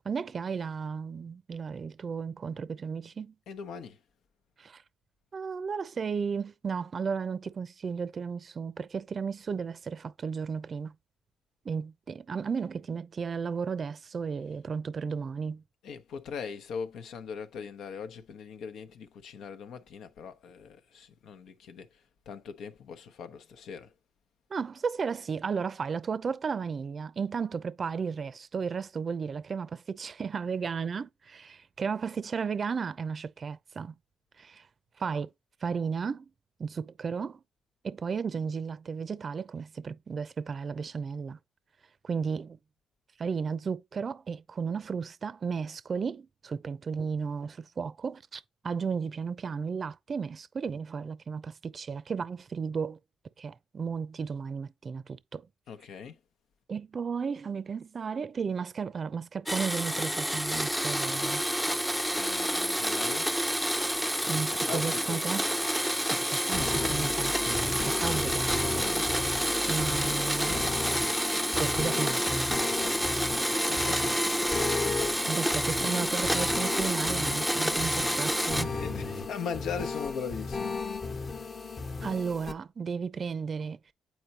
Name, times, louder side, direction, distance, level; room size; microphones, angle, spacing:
voice 1, 0.0-3.3 4.6-4.8 5.3-10.9 11.6-15.6 24.5-33.9 34.4-34.6 35.0-35.3 35.6-36.3 36.6-37.4 37.8-41.4 42.0-42.6 43.2-53.0 53.4-55.5 56.7-61.4 64.3-65.5 66.1-70.8 71.6-72.5 75.3-78.7 82.0-83.9, right 5 dB, 45° right, 0.6 m, -34 dB
voice 2, 3.5-4.0 15.8-22.0 22.3-23.9 55.7-56.2 62.1-63.3 64.3-65.3 73.1-74.5 77.4-77.9 78.7-80.8, left 6 dB, 75° left, 0.9 m, -40 dB
Domestic sounds home sounds, 59.5-78.6, equal, ahead, 0.6 m, -29 dB
sound 1, 66.5-82.5, left 4 dB, 40° left, 1.1 m, -36 dB
9.1 x 4.4 x 2.9 m
cardioid pair, 90°, 0 cm